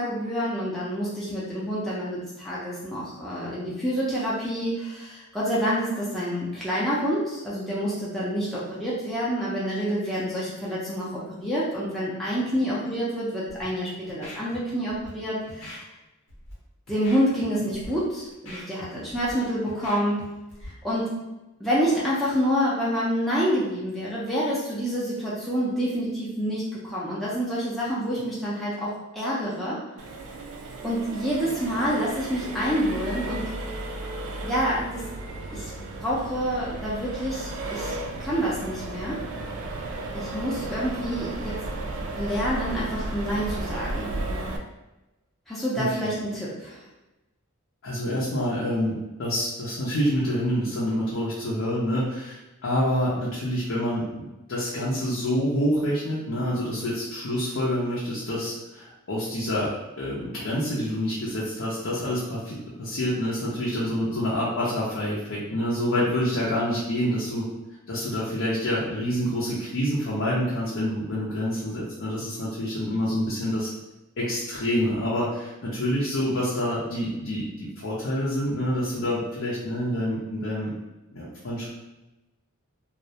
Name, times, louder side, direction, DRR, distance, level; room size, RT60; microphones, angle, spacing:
voice 1, 0.0-15.9 16.9-20.3 20.6-21.1 21.6-29.8 30.8-33.5 34.4-35.1 35.5-35.7 36.0-39.2 40.1-41.6 42.1-44.1 45.5-46.8, equal, ahead, -9 dB, 0.4 m, -28 dB
Scratching (performance technique), 13.5-13.7 14.1-14.6 14.9-15.1 15.5-15.8 16.3-16.5 16.9-17.4 17.7-17.9 18.2-19.3 19.7-20.2 20.5-20.7, left 1 dB, 90° left, 0.9 m, -42 dB
Accelerating revving vroom, 30.0-44.6, right 2 dB, 75° right, 0.3 m, -34 dB
voice 2, 45.8-46.1 47.8-67.4 67.9-73.7 74.2-80.7 81.1-81.7, equal, 65° left, -7 dB, 0.5 m, -27 dB
2.3 x 2.0 x 2.7 m, 1.0 s
head